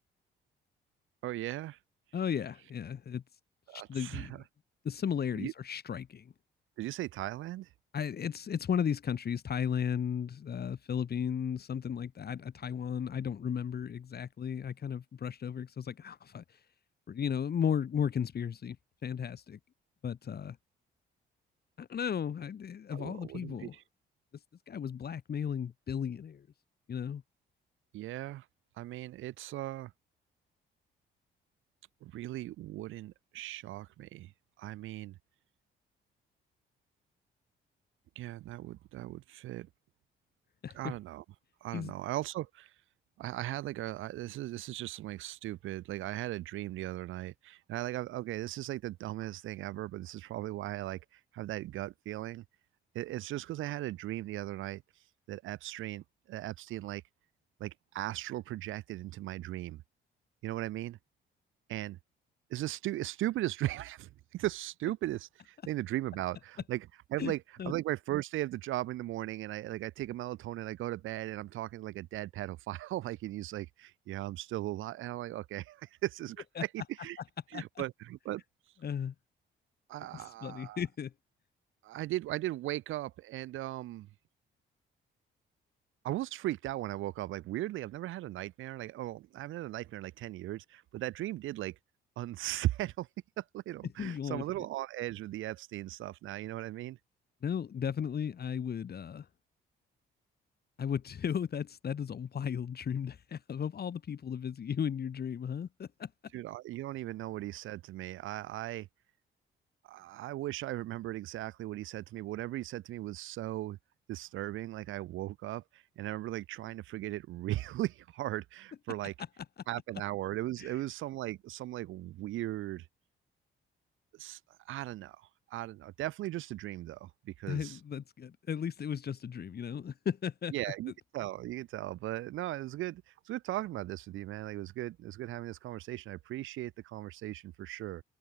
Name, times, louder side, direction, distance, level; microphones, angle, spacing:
voice 1, 1.2-1.8 3.7-4.4 5.4-5.5 6.8-7.7 22.9-23.8 27.9-28.5 28.8-29.9 32.0-34.3 34.6-35.2 38.1-39.7 40.7-41.2 41.6-42.7 43.2-52.4 52.9-57.0 57.6-59.8 60.4-61.0 61.7-62.0 62.5-66.8 67.1-77.2 77.5-78.4 79.9-80.8 81.8-84.1 86.0-91.8 92.2-93.1 93.4-97.0 106.3-108.9 109.8-113.8 114.1-119.1 119.7-122.9 124.1-127.8 130.5-138.0, right 15 dB, 80° right, 0.9 m, -38 dB
voice 2, 2.1-3.4 3.7-4.4 4.8-6.3 7.9-16.7 17.1-18.8 19.0-19.6 20.0-20.6 21.8-23.8 24.3-26.5 26.9-27.2 40.6-40.9 41.7-41.9 67.2-67.3 67.6-67.7 76.6-76.7 77.5-77.8 78.8-79.1 80.1-81.1 94.0-94.4 97.4-99.3 100.8-106.1 119.6-119.7 120.6-120.8 127.5-130.7, left 8 dB, 55° left, 4.8 m, -35 dB
cardioid pair, 90°, 20 cm